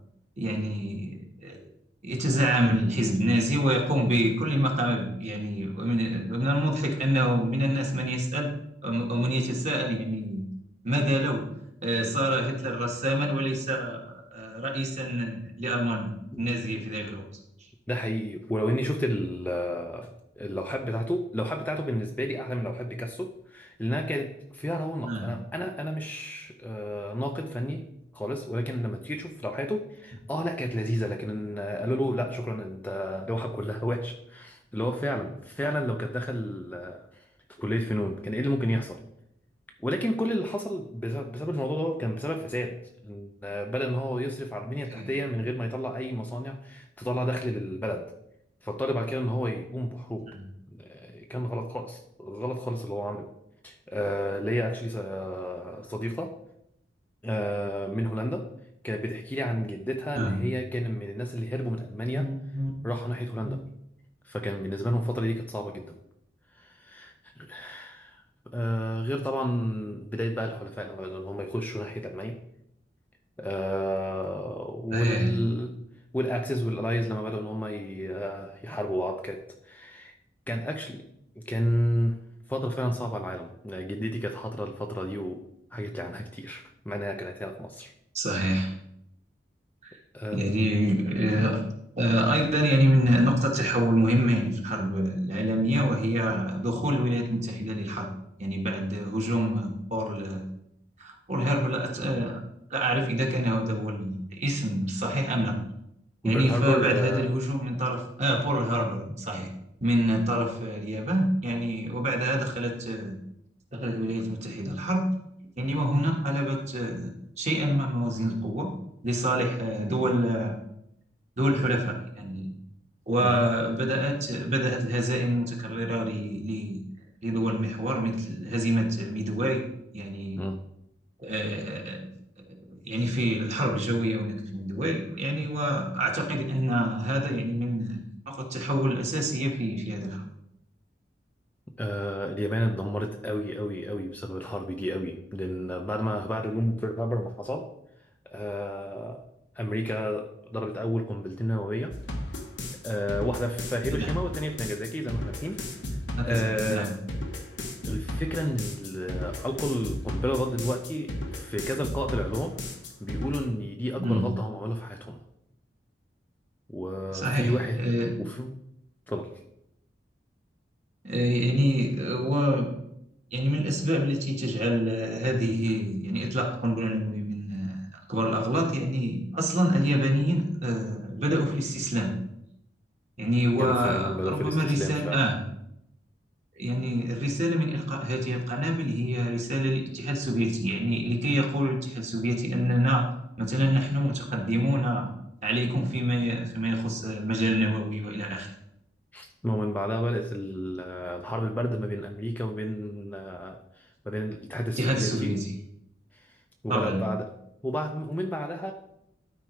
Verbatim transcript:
يعني يتزعم الحزب النازي ويقوم بكل ما قام يعني. ومن ومن المضحك أنه من الناس من يسأل أو من يتساءل يعني ماذا لو آه، صار هتلر رساما وليس آه، رئيسا لألمانيا النازية في ذلك الوقت. ده حقيقي. ولو اني شفت ال- اللوحات بتاعته اللوحات بتاعته بالنسبه لي احلى من لوحات بيكاسو، لانها كانت فيها رونق. انا نعم. انا انا مش آه، ناقد فني خالص، ولكن لما تيجي تشوف لوحاته اه لا كانت لذيذه، لكن آه، قالوا له لا شكرا انت اللوحه كلها وحشه. اللي هو فعلا فعلا لو كان دخل آه، كليه فنون كان ايه اللي ممكن يحصل. ولكن كل اللي حصل بسبب بسبب الموضوع ده كان بسبب فساد. آه، بدأ ان هو يصرف على البنيه التحتيه من غير ما يطلع اي مصانع تطلع دخل للبلد، فاضطر بعد كده ان هو يقوم بحروب. آه، كان غلط خالص، غلط خالص اللي هو عامله. آه، ليا اكشلي صديقه آه، من هولندا، كانت بتحكي لي عن جدتها ان نعم. هي كان من الناس اللي هربوا من المانيا راحوا ناحيه هولندا، فكان بالنسبه لهم الفتره دي كانت صعبه جدا. آه، غير طبعا بدايه بقى الحلفاء لما بدأوا ان هم يخشوا ناحيه المانيا، آه، إيه. وال والاكسس والالايز لما بدأوا ان هم ي- آه، يحاربوا بعض. كانت كان اكشلي كان فترة فعلا صعبة على العالم. يعني جدتي كانت حاضرة الفترة دي وحكت لي عنها كتير، مع انها كانت هنا في مصر. صحيح. يعني أم، آه، آه، أيضا يعني من نقطة تحول مهمة يعني في الحرب العالمية، وهي دخول الولايات المتحدة للحرب يعني بعد هجوم بورل بورل هيرب. لا أت- آه، لا أعرف إذا كان هذا هو الاسم الصحيح أم لا. بيرل يعني هاربور. فبعد هذا آه، الهجوم من طرف آه بورل هاربر صحيح من طرف آه، اليابان يعني، وبعدها دخلت آه، دخلت الولايات المتحدة الحرب يعني. وهنا قلبت آه، شيئا ما موازين القوة لصالح آه، دول دول الحلفاء يعني. مهم. وبدأت بدأت الهزائم المتكررة ل- ل- لدول المحور مثل هزيمة ميدواي يعني. مم. آه، يعني في الحرب الجوية هناك في ميدواي يعني. وأعتقد أن هذا يعني من نقط التحول الأساسية في في هذا الحرب. آه، اليابان اتدمرت قوي قوي قوي بسبب الحرب دي قوي، لان بعد ما بعد هجوم بيرل هاربور ما حصل، آه، امريكا ضربت اول قنبلتين نوويه، آه، واحده في نعم. هيروشيما والتانيه في ناجازاكي زي ما احنا عارفين. هكذا نعم. آه، الفكرة إن ال- ألقوا القنبلة لغاية دلوقتي في كذا لقاء طلع لهم بيقولوا إن دي أكبر مم. غلطة هم عملوها في حياتهم. وفي صحيح. واحد آه، وفي اتفضل. آه، يعني آه، و يعني من الأسباب التي تجعل آه، هذه يعني إطلاق القنبلة النووية من آه، أكبر الأغلاط يعني. أصلا اليابانيين آه، بدأوا في الاستسلام يعني. كانوا فعلا بدأوا في وربما الاستسلام الرسالة فعلا. آه يعني الرسالة من إلقاء هذه القنابل هي رسالة للاتحاد السوفيتي يعني، لكي يقول الاتحاد السوفيتي أننا مثلا نحن متقدمون عليكم فيما فيما يخص المجال النووي وإلى آخره. ومن بعدها بدأت ال- الحرب الباردة ما بين أمريكا وبين آه، ما بين الاتحاد الاتحاد السوفيتي. السوفيتي وبدأ طبعا. بعد وبعد ومن بعدها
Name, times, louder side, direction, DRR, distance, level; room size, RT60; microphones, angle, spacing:
voice 1, 0.4-1.6 2.0-8.5 8.8-10.4 10.8-11.5 11.8-16.1 16.4-17.2 25.0-25.3 44.9-45.1 50.3-50.4 60.1-60.4 62.1-62.7 63.4-63.6 74.9-75.3 88.1-88.7 89.8-89.9 90.3-91.6 92.0-98.1 98.4-100.4 101.0-102.4 102.7-105.6 106.2-109.5 109.8-113.2 113.7-115.1 115.6-117.1 117.4-118.7 119.0-120.5 121.4-122.5 123.1-126.8 127.2-129.6 129.9-130.4 131.2-132.1 132.5-140.2 154.0-154.1 156.1-156.9 164.0-164.3 167.1-168.2 171.0-172.7 173.3-177.8 178.1-182.1 183.2-185.4 186.6-193.0 193.4-195.1 195.4-198.5 204.8-205.4 206.7-207.0, equal, 40° right, 1 dB, 1.4 m, -27 dB
voice 2, 17.9-27.8 28.1-37.2 37.6-39.0 39.8-42.8 43.0-48.1 48.6-50.3 50.7-53.3 53.6-56.4 57.2-58.5 58.8-62.3 62.8-63.6 64.3-66.0 66.5-72.4 73.4-75.7 76.1-80.1 80.5-81.0 81.4-82.2 82.5-85.4 85.7-87.9 90.1-90.5 106.2-107.3 123.2-123.5 130.4-130.6 141.8-147.7 148.3-149.2 149.6-152.0 152.8-155.6 156.3-156.9 157.8-162.6 163.0-165.2 166.7-168.5 169.1-169.4 183.6-185.2 199.1-205.3 206.1-206.4 206.6-207.3 207.6-208.7, equal, 10° left, 3 dB, 0.5 m, -31 dB
sound 1, 151.9-163.4, left 1 dB, 90° left, 1.2 m, -34 dB
12.5 x 4.6 x 3.1 m, 0.77 s
head